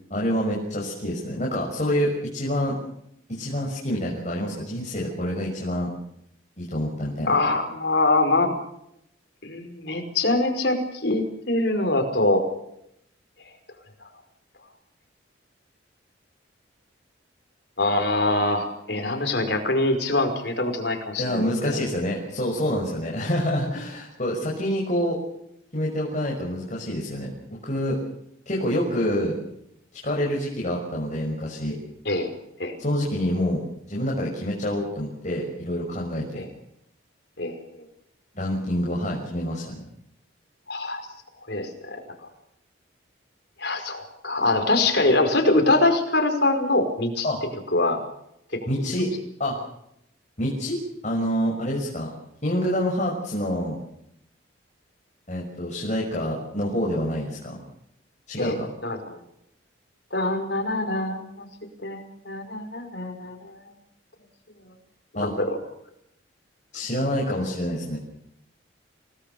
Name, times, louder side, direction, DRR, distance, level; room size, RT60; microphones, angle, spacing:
voice 1, 0.1-2.8 3.3-5.9 6.6-7.3 21.2-25.2 25.7-27.3 27.6-28.0 28.5-29.4 29.9-31.8 32.8-33.6 33.9-36.5 38.3-39.8 47.2-47.4 48.7-49.1 49.4-49.5 50.4-50.8 51.0-52.1 52.4-53.8 55.3-57.6 58.3-58.7 65.1-65.3 66.7-68.0, equal, 40° left, -2 dB, 6.2 m, -27 dB
voice 2, 7.3-8.5 9.4-12.4 17.8-21.8 32.1-32.3 32.6-32.7 36.4-36.5 37.4-37.6 40.7-41.0 41.5-42.3 43.6-47.3 47.7-48.0 58.4-58.6 58.8-59.2 60.1-61.5 61.8-63.6 65.1-65.6, left 2 dB, 55° left, 6 dB, 5.3 m, -24 dB
29.5 x 19.0 x 7.0 m, 0.76 s
head